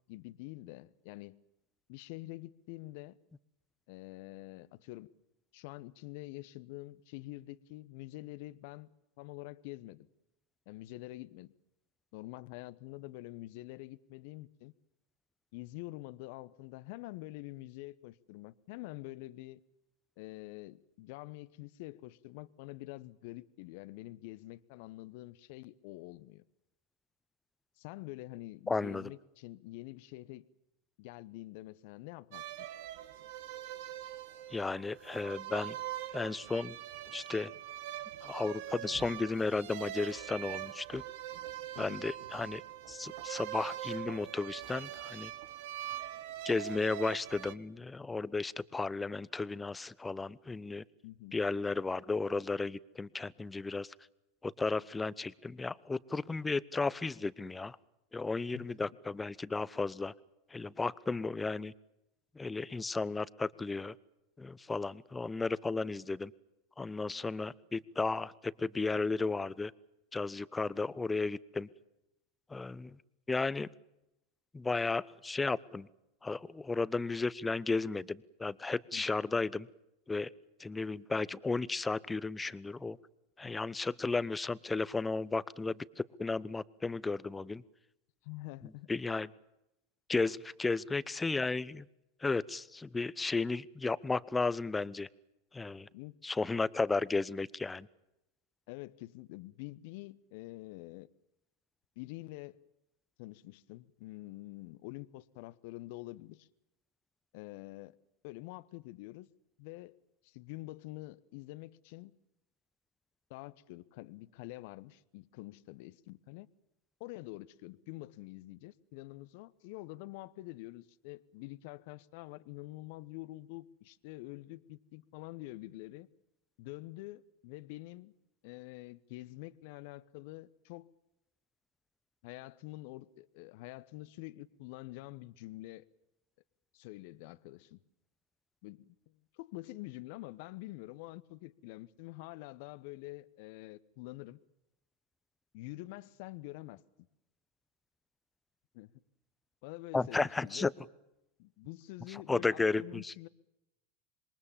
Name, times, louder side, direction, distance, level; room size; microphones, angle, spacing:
voice 1, 0.1-1.4 1.9-3.2 3.9-5.1 5.5-8.9 9.2-10.1 10.7-11.5 12.1-14.7 15.5-19.6 20.2-26.4 27.8-30.4 31.0-32.7 41.7-42.0 51.0-51.4 58.5-59.0 70.8-70.9 78.9-79.1 83.4-83.5 88.2-88.9 95.9-96.2 98.7-101.1 102.0-102.6 103.2-106.5 107.3-107.9 108.2-109.3 109.6-109.9 110.2-112.2 113.3-116.5 117.0-126.1 126.6-128.1 128.4-130.9 132.2-135.9 136.7-137.8 138.6-144.4 145.5-146.8 148.7-148.9 149.6-150.7 151.4-153.3, left 19 dB, 60° left, 1.0 m, -46 dB
voice 2, 28.7-29.1 34.5-35.8 36.1-36.8 37.1-37.5 38.2-41.0 41.8-42.6 42.9-45.3 46.4-50.8 51.3-53.9 54.4-57.8 58.1-60.1 60.5-61.7 62.3-63.9 64.4-66.3 66.8-69.7 70.1-71.7 72.5-73.0 73.3-73.7 74.5-75.9 76.2-79.7 80.1-80.3 80.6-83.0 83.4-87.6 88.9-89.3 90.1-91.8 92.2-95.1 95.5-95.9 96.2-97.9 149.9-150.7 152.1-153.1, left 3 dB, 15° left, 0.9 m, -34 dB
sound 1, 32.3-47.5, right 12 dB, 60° right, 1.7 m, -43 dB
27.0 x 22.5 x 7.3 m
figure-of-eight pair, 85°, 0 cm